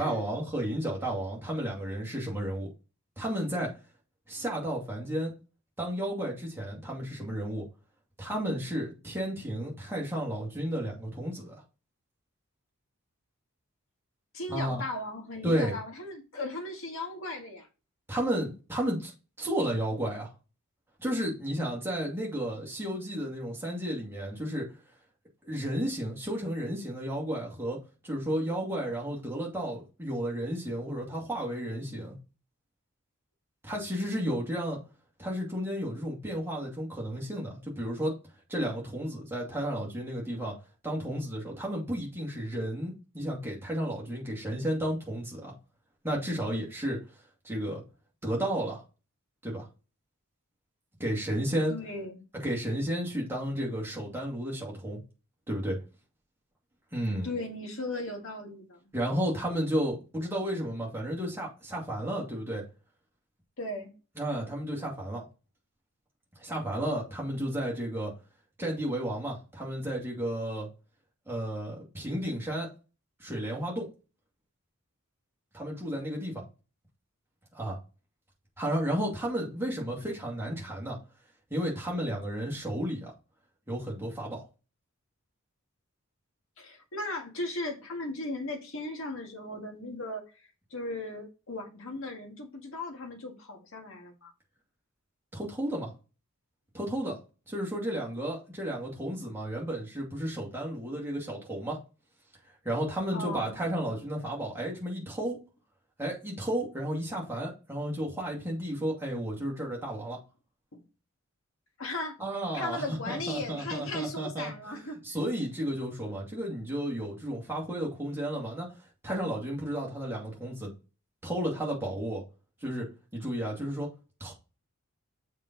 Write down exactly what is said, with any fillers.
大王和银角大王他们两个人是什么人物？他们在下到凡间当妖怪之前，他们是什么人物？他们是天庭太上老君的两个童子。金角大王和银角大王，啊、他们可他们是妖怪的呀。他们他们做了妖怪啊，就是你想在那个《西游记》的那种三界里面，就是人形修成人形的妖怪和就是说妖怪然后得了道有了人形，或者他化为人形，它其实是有这样，它是中间有这种变化的这种可能性的。就比如说这两个童子在太上老君那个地方当童子的时候，他们不一定是人，你想给太上老君给神仙当童子啊，那至少也是这个得道了，对吧？给神仙给神仙去当这个守丹炉的小童，对不对？嗯，对，你说的有道理的。然后他们就不知道为什么嘛，反正就下下凡了，对不对？对。啊，他们就下凡了，下凡了，他们就在这个占地为王嘛，他们在这个呃平顶山水莲花洞，他们住在那个地方啊。好，然后他们为什么非常难缠呢？因为他们两个人手里啊有很多法宝。那就是他们之前在天上的时候的那个，就是管他们的人就不知道他们就跑下来了吗？偷偷的嘛，偷偷的，就是说这两个这两个童子嘛，原本是不是守丹炉的这个小童嘛，然后他们就把太上老君的法宝，哎，这么一偷。哎，一偷，然后一下凡，然后就画一片地，说：“哎，我就是这儿的大王了。”啊，他们的管理也太太松散了。所以这个就说嘛，这个你就有这种发挥的空间了嘛。那太上老君不知道他的两个童子偷了他的宝物，就是你注意啊，就是说偷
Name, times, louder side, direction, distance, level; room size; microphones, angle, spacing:
voice 1, 0.0-2.7 3.2-3.7 4.3-5.3 5.8-7.7 8.2-11.6 14.5-14.8 15.4-15.8 18.1-19.1 19.4-20.3 21.0-24.7 25.4-27.8 28.0-32.2 33.6-34.8 35.2-38.1 38.5-40.5 40.8-45.5 46.0-47.0 47.4-47.8 48.2-48.8 49.4-49.7 51.0-51.7 52.4-55.0 55.5-55.8 56.9-57.3 58.9-62.6 64.2-65.3 66.4-68.1 68.6-70.7 71.3-72.7 73.2-73.9 75.5-76.4 77.5-77.8 78.6-81.0 81.5-83.1 83.7-84.4 95.3-95.9 96.7-97.2 97.5-101.8 102.6-105.4 106.0-110.2 112.2-118.7 119.0-120.7 121.2-122.2 122.6-122.9 123.1-123.9 124.2-124.3, right 1 dB, 10° right, 2.4 m, -32 dB
voice 2, 14.3-17.7 51.7-52.2 57.2-58.9 63.6-63.9 86.6-90.2 90.7-94.3 103.1-103.5 110.7-110.9 111.8-112.1 112.5-115.0, left 2 dB, 65° left, 1.8 m, -37 dB
7.2 x 4.5 x 4.0 m
head